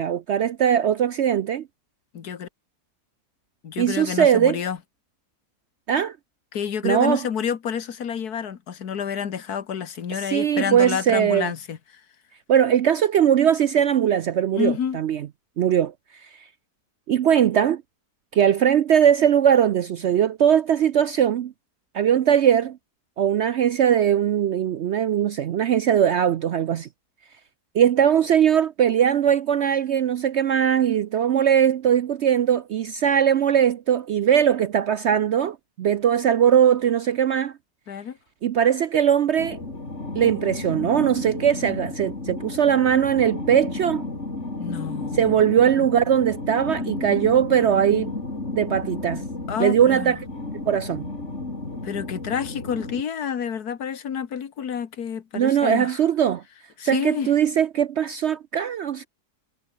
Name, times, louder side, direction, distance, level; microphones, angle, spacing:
voice 1, 0.0-1.6 3.8-4.6 5.9-6.2 6.8-7.2 10.1-11.5 12.5-15.3 15.6-15.9 17.1-17.8 18.3-21.5 21.9-22.8 23.2-26.9 27.7-37.5 38.4-39.6 40.1-44.0 45.1-48.1 48.5-49.2 49.6-50.2 50.7-51.0 55.3-56.4 56.8-59.1, right 9 dB, 65° right, 0.7 m, -20 dB
voice 2, 2.1-2.5 3.6-4.8 6.5-12.0 14.5-15.0 37.9-38.2 44.6-45.4 49.5-50.2 51.8-56.0 56.8-57.3, left 8 dB, 75° left, 1.9 m, -29 dB
sound 1, 39.4-53.0, left 2 dB, 45° left, 4.5 m, -33 dB
omnidirectional pair, 1.7 m